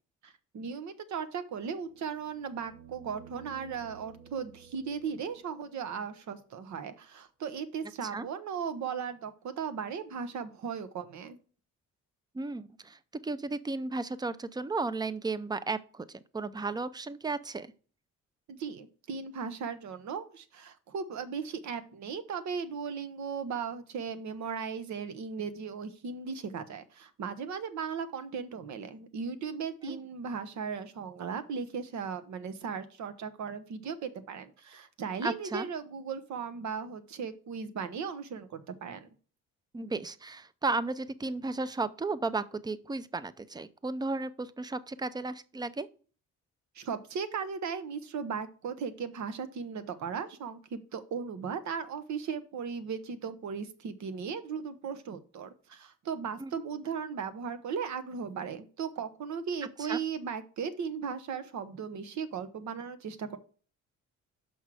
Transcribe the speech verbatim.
নিয়মিত চর্চা করলে উচ্চারণ, বাক্য গঠন আর আ অর্থ ধীরে, ধীরে সহজে আশ্বস্ত হয়। তো এতে আচ্ছা। শ্রাবণ ও বলার দক্ষতাও বাড়ে, ভাষা ভয়ও কমে। হুম। তো কেউ যদি তিন ভাষা চর্চার জন্য অনলাইন গেম বা অ্যাপ খোঁজেন, কোনো ভালো অপশন কি আছে? জি, তিন ভাষার জন্য স খুব আ বেশি অ্যাপ নেই। তবে ডুওলিঙ্গো বা হচ্ছে মেমোরাইজ এর ইংরেজি ও হিন্দি শেখা যায়। মাঝে, মাঝে বাংলা কনটেন্টও মেলে। YouTube এ হুম। তিন ভাষার সংলাপ লিখে সা মানে সার্চ চর্চা করার ভিডিও পেতে পারেন। চাইলে আচ্ছা। নিজের Google ফর্ম বা হচ্ছে কুইজ বানিয়ে অনুসরণ করতে পারেন। বেশ। তো আমরা যদি তিন ভাষার শব্দ বা বাক্য দিয়ে কুইজ বানাতে চাই, কোন ধরনের প্রশ্ন সবচেয়ে কাজে লাস লাগে? সবচেয়ে কাজে দেয় মিশ্র বাক্য থেকে ভাষা চিহ্নিত করা, সংক্ষিপ্ত অনুবাদ আর অফিসের পরিবেচিত পরিস্থিতি নিয়ে দ্রুত প্রশ্ন উত্তর। তো হুম। বাস্তব উদাহরণ ব্যবহার করলে আগ্রহ বাড়ে। তো কখনো কি আচ্ছা। একই বাক্যে তিন ভাষার শব্দ মিশিয়ে গল্প বানানোর চেষ্টা কর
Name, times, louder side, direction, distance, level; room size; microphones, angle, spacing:
voice 1, 0.2-11.4 18.5-39.1 46.7-63.4, right 6 dB, 70° right, 1.0 m, -37 dB
sound 1, 1.7-5.8 8.2-8.3, right 8 dB, 40° right, 0.9 m, -53 dB
voice 2, 12.3-17.7 29.8-30.0 35.2-35.7 39.7-45.9 56.4-56.5 59.9-60.0, right 3 dB, 15° right, 0.5 m, -34 dB
6.1 x 5.5 x 4.7 m
cardioid pair, 90°, 30 cm